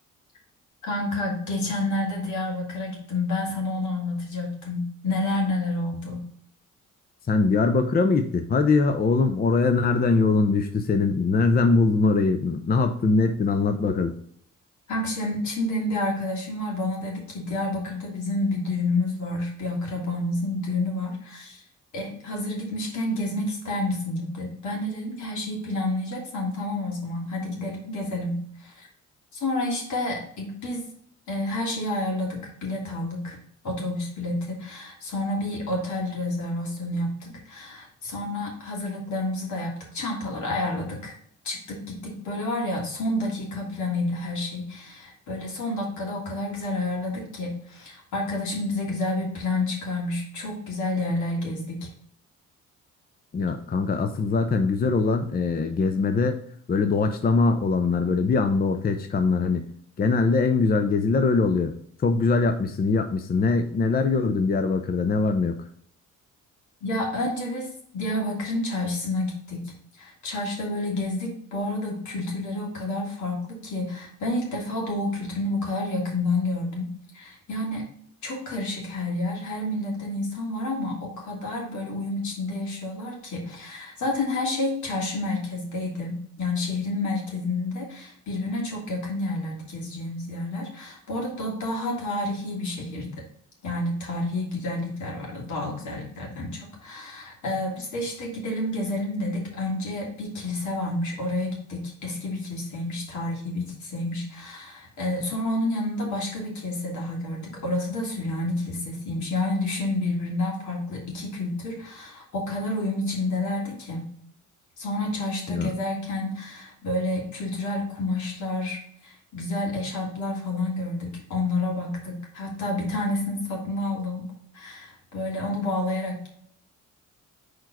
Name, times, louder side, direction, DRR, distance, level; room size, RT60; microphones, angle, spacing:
voice 1, 0.8-6.2 14.9-21.6 21.9-28.9 29.3-30.9 31.3-33.4 33.6-41.1 41.4-51.9 66.8-69.7 70.0-77.8 78.2-93.2 93.6-114.1 114.8-124.3 124.5-126.3, left 2 dB, 70° left, -2 dB, 2.9 m, -29 dB
voice 2, 7.3-14.1 53.3-56.4 56.7-59.6 60.0-61.7 62.0-65.6 115.5-115.7, left 4 dB, 30° left, 7 dB, 0.6 m, -22 dB
4.6 x 4.6 x 5.9 m, 0.64 s
cardioid pair, 90°, 30 cm